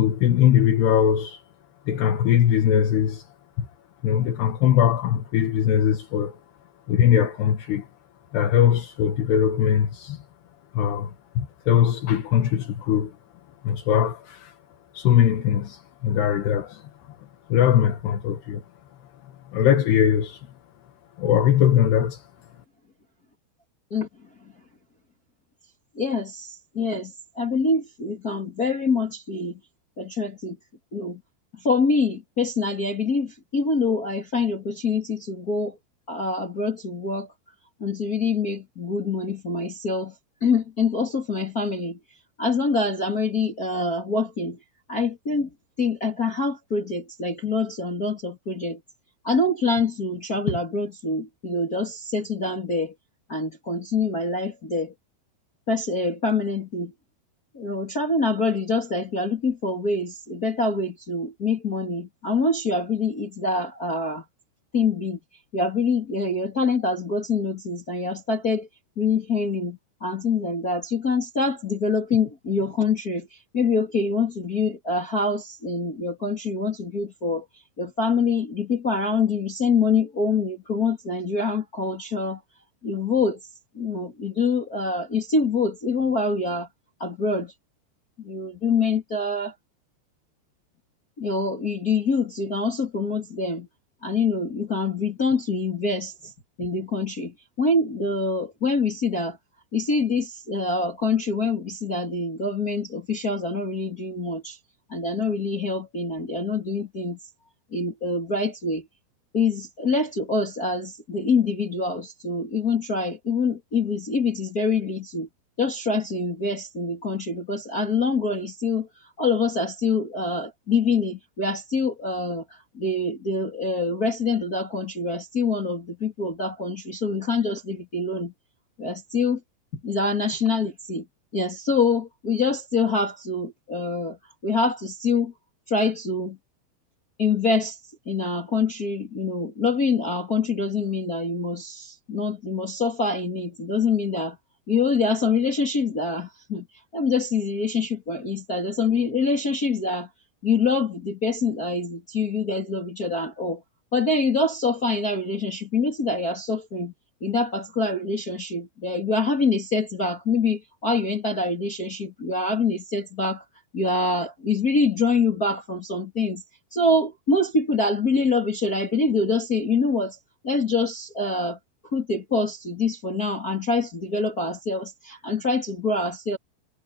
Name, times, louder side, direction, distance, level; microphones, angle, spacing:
voice 1, 0.0-1.4 1.9-3.2 3.6-3.7 4.0-6.4 6.9-7.9 8.3-10.2 10.7-13.1 13.6-14.5 14.9-16.8 17.5-18.6 19.5-20.4 21.2-22.2, left 9 dB, 75° left, 3.6 m, -20 dB
voice 2, 26.0-29.6 30.0-30.6 30.9-31.2 31.6-35.8 36.1-37.3 37.8-40.1 40.4-42.0 42.4-44.6 44.9-45.5 45.8-48.8 49.2-52.9 53.3-54.9 55.7-56.9 57.5-64.2 64.7-65.2 65.5-68.7 69.0-73.3 73.5-77.4 77.8-82.4 82.8-83.4 83.7-86.7 87.0-87.5 88.2-89.5 91.2-93.7 94.0-96.3 96.6-99.4 99.7-104.6 104.9-107.2 107.7-108.8 109.3-115.3 115.6-118.9 119.2-122.4 122.7-128.3 128.8-129.4 129.7-131.0 131.3-134.2 134.4-135.3 135.7-136.4 137.2-137.8 138.1-144.4 144.7-146.7 146.9-150.1 150.4-153.6 153.9-156.9 157.2-163.4 163.7-166.4 166.7-170.2 170.4-171.6 171.9-176.4, left 4 dB, 25° left, 2.2 m, -25 dB
omnidirectional pair, 4.9 m